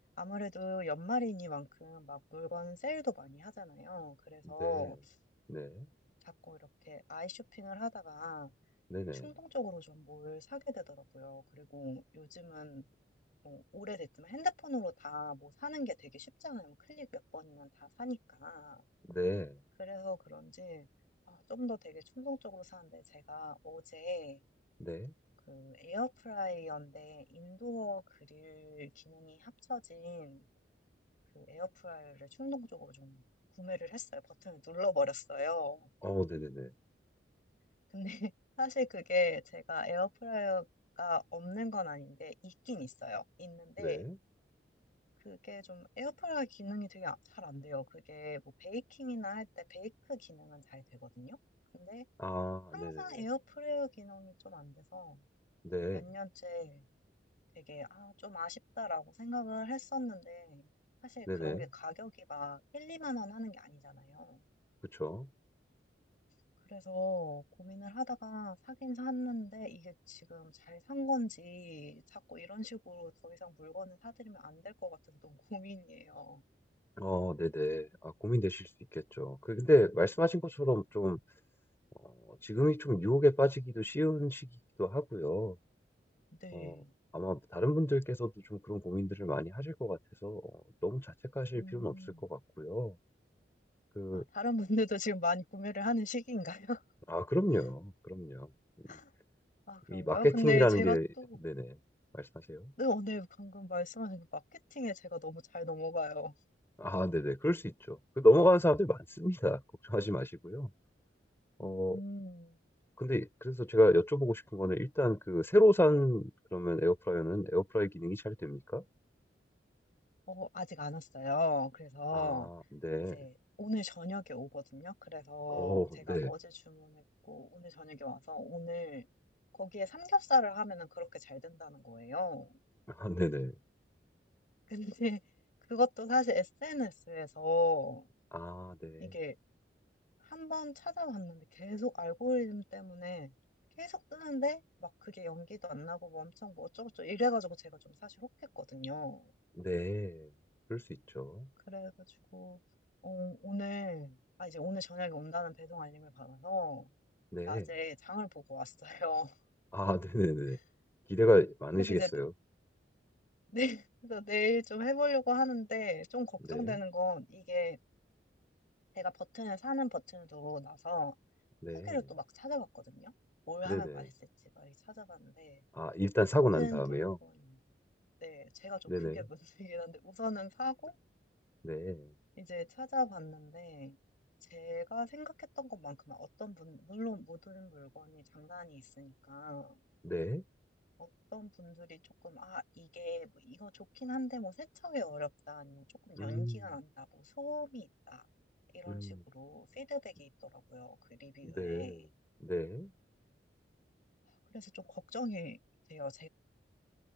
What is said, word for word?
아무래도 연말이니만큼 막 물건 세일도 많이 하잖아요. 그래서 네. 네. 자꾸 이렇게 아이 쇼핑을 하다가 네네. 충동적으로 좀 뭘 사게 되더라고요. 그리고 요즘은 뭐 오래됐지만 핸드폰으로 다 뭐 사는 게 되게 쉽잖아요. 클릭 몇 번이면 다 사니까. 네. 그래서 그런지 아 좀 더 되게 충동적으로 사는데 제가 어제 네. 그 에어프라이어인데 인도어 그릴 기능이 합쳐진 그 에어프라이어를 충동적으로 좀 구매를 했어요. 버튼을 눌러 버렸어요. 어 네네네. 근데 사실 그게 제가 에어프라이어가 없는 건 아닌데 있긴 있어요. 있는데 네. 그게 좀 에어프라이어 기능이 되게 아 잘 안 돼요. 그게 뭐 베이킹이나 할 때 베이크 기능은 잘 되거든요. 근데 아 항상 네네네. 에어프라이어 기능이 좀 안 돼서 몇 네. 년째 되게 '아 좀 아쉽다.'라고 생각을 했었는데 사실 그런 게 네네. 가격이 막 일이만 원 하는 게 아니잖아요. 그쵸. 그래서 고민을 하다가 사긴 샀는데 이게 지금 잘 산 건지 자꾸 이런 식으로 더 이상 물건을 사 들이면 안 될 것 같아서 너무 고민이에요. 어 네네. 아 고민되실 수 있겠죠. 그 근데 말씀하신 것처럼 좀 어 지금이 좀 유혹에 빠지기도 쉬운 시기이기도 하고요. 어 네. 아마 다른 분들께서도 좀 그런 고민들을 많이 하실 것 같아서 어 너무 자책하실 필요는 없을 것 음. 같고요. 아 그 다른 분들도 지금 많이 구매를 하는 시기인가요? 아 그럼요. 그럼요. 이 아 이 그런가요? 근데 마케팅이라는 제가 게 또 네네. 말씀하세요. 네 어 네 방금 말씀하신 그 마케팅에 제가 너무 잘 넘어가요. 아 네네. 그럴 수 있죠. 그 넘어가는 사람들 많습니다. 걱정하지 마시고요. 어 음. 근데 그래서 제가 여쭤보고 싶은 거는 일단 그 새로 산 그러면 에어프라이어는 에어프라이 기능이 잘 됩니까? 어 아직 안 왔어요. 그래서 아 네. 이제 오늘 저녁에 오거든요. 그래서 어 제가 네. 어제 주문했고 오늘 저녁에 와서 오늘 거기에 삼겹살을 하면은 그렇게 잘 된다는 거예요. 아 네네. 근데 그것도 사실 에스엔에스에서 아 네. 이게 한 번 찾아봤는데 계속 알고리즘 때문에 계속 뜨는데 막 그게 연기도 안 나고 뭐 엄청 뭐 어쩌고저쩌고 이래 가지고 제가 좀 사실 혹했거든요. 네. 그럴 수 있죠. 그래 가지고 어 오늘 아 이제 오늘 저녁에 온다는 배송 알림을 받아서 네. 낮에 장을 보고 왔어요. 아 네네네. 기대가 그래서 이제 많으시겠어요. 네 그래서 내일 좀 해 보려고 하는데 좀 네. 걱정되는 건 이게 제가 버튼을 사는 버튼을 누르고 나서 후기를 네. 또 막 찾아봤거든요. 뭘 하면 네네. 맛있을지 막 이렇게 찾아봤는데 아 일단 사고 난 버튼 다음에요? 누르고 있는 네 제가 좀 그게 네네. 문제긴 한데 우선은 사고 네. 이제 찾아봤는데 제가 생각했던 것만큼은 어떤 분 물론 모든 물건이 장단이 있으니까 네. 어떤 분들이 조금 "아 이게 뭐 이거 좋긴 한데 뭐 세척이 어렵다." 아니면 "조금 연기가 음. 난다." 뭐 "소음이 있다." 이런 음. 식으로 피드백이 있더라고요, 그 네. 리뷰에. 네. 그래서 좀 걱정이 돼요.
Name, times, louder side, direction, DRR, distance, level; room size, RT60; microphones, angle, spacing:
voice 1, 0.2-5.0 6.5-6.6 6.9-8.5 9.2-12.8 13.4-18.8 19.8-20.9 21.3-24.4 25.5-28.0 28.3-30.4 31.3-33.2 33.6-35.9 37.9-38.3 38.6-40.7 41.0-44.0 45.2-51.4 51.7-52.0 52.7-55.2 55.9-56.8 57.6-60.7 61.0-64.4 66.7-75.0 75.2-76.4 86.4-86.9 91.6-92.2 94.1-96.8 98.9-99.1 99.7-101.4 102.8-106.3 111.6-112.5 120.3-122.5 123.1-123.3 123.6-129.1 129.6-132.5 134.7-135.2 135.7-138.1 139.0-139.4 140.3-143.3 143.8-148.3 148.6-149.3 151.7-151.9 152.3-152.6 153.0-156.9 157.5-159.3 161.8-162.1 163.5-167.8 169.0-171.1 171.7-173.1 173.5-174.1 174.6-175.6 176.3-177.6 178.2-180.9 182.4-184.0 184.5-189.8 191.0-192.0 192.2-193.7 194.0-198.2 198.7-200.3 200.7-202.0 204.5-204.8 205.1-205.6 205.9-206.3, left 2 dB, 50° left, 7.7 m, -38 dB
voice 2, 5.5-5.8 8.9-9.3 19.1-19.5 24.8-25.1 36.0-36.7 43.8-44.1 52.2-53.1 55.6-56.0 61.3-61.7 65.0-65.3 77.0-81.2 82.4-84.5 84.8-85.5 86.5-86.8 87.1-90.4 90.8-91.1 91.3-91.9 92.3-92.9 94.0-94.2 97.1-98.5 98.9-99.0 99.9-101.1 101.4-101.7 102.2-102.6 106.8-110.7 111.6-112.0 113.0-118.8 122.1-123.2 125.5-126.3 133.0-133.5 138.3-139.1 149.6-150.3 150.7-151.5 157.3-157.7 159.7-160.6 161.1-162.3 166.5-166.8 171.6-171.9 173.6-174.1 175.8-177.2 178.9-179.2 181.6-182.1 190.0-190.4 196.2-196.7 198.9-199.2 201.4-202.0 202.4-202.9, left 1 dB, 15° left, 3.2 m, -31 dB
open air
head